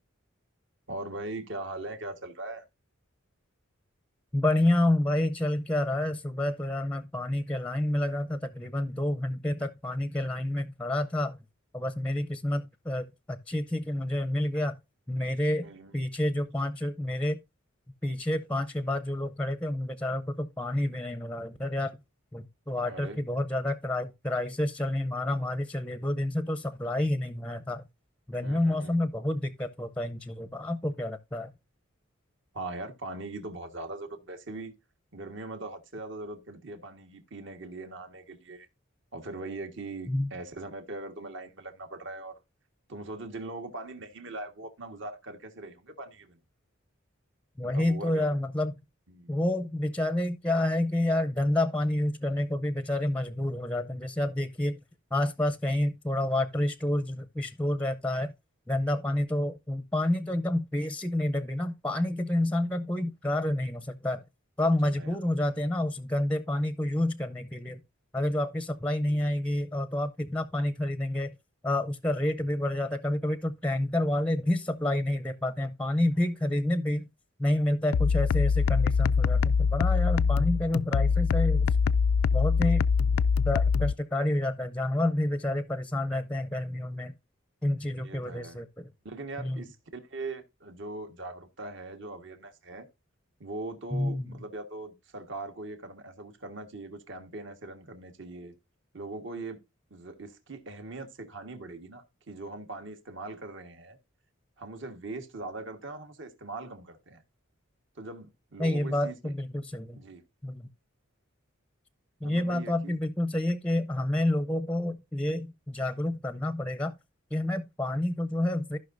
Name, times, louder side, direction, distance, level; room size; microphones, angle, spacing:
voice 1, 0.9-2.6 15.6-15.9 22.9-23.2 28.4-29.0 32.5-34.7 35.1-38.7 39.1-42.3 42.9-46.4 47.6-48.3 49.1-49.4 64.8-65.3 69.1-69.2 88.0-88.6 89.0-92.9 93.4-98.5 98.9-99.6 99.9-104.0 104.6-107.2 107.9-109.3 110.0-110.2 112.2-113.0, right 2 dB, 60° right, 1.4 m, -41 dB
voice 2, 4.3-11.4 11.7-14.7 15.1-17.4 18.0-22.0 22.3-27.8 28.3-31.5 40.1-40.3 47.6-48.8 49.3-54.8 55.1-58.3 58.7-64.2 64.6-67.8 68.1-71.3 71.6-77.1 77.4-81.8 82.3-82.8 83.5-87.1 87.6-88.9 89.4-89.7 93.9-94.4 108.6-110.0 110.4-110.7 112.2-116.9 117.3-118.8, left 1 dB, 5° left, 0.6 m, -29 dB
sound 1, 77.9-83.9, left 5 dB, 80° left, 0.4 m, -24 dB
15.0 x 5.6 x 2.5 m
head